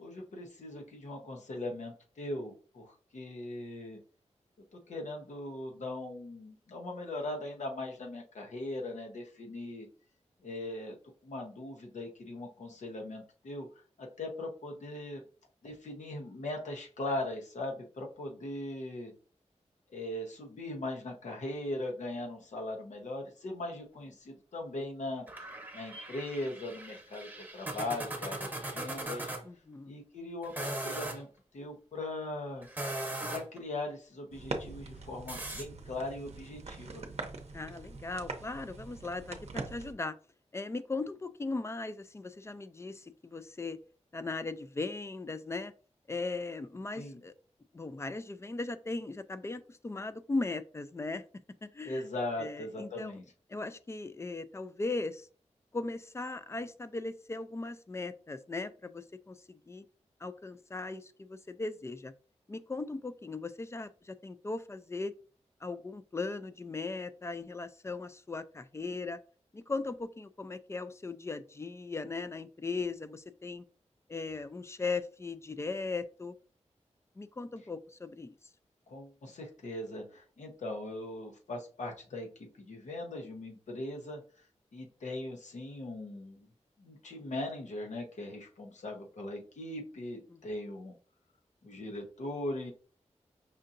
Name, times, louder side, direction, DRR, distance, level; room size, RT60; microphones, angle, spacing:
voice 1, 0.0-4.0 4.7-9.9 10.4-11.0 11.2-13.7 14.0-15.2 15.6-19.1 19.9-25.3 25.7-29.3 29.8-31.3 31.5-32.7 33.3-37.0 46.9-47.2 51.8-53.2 78.9-84.2 84.7-86.5 86.8-90.9 91.6-92.7, left 2 dB, 85° left, 1 dB, 1.0 m, -39 dB
sound 1, 25.3-29.4 30.4-31.2 32.6-33.6 35.3-35.6, right 1 dB, 15° right, 0.9 m, -39 dB
voice 2, 29.4-29.9 37.5-40.2 40.5-43.8 44.1-45.7 46.1-47.3 47.7-51.2 51.6-52.1 52.4-53.2 53.5-55.3 55.7-59.8 60.2-62.1 62.5-65.1 65.6-69.2 69.5-73.6 74.1-76.3 77.2-78.3 90.3-90.4, left 3 dB, 20° left, 12 dB, 0.3 m, -38 dB
sound 2, 34.3-39.9, right 3 dB, 60° right, 0.7 m, -42 dB
5.5 x 2.7 x 2.5 m, 0.39 s
wide cardioid pair, 120°, 12 cm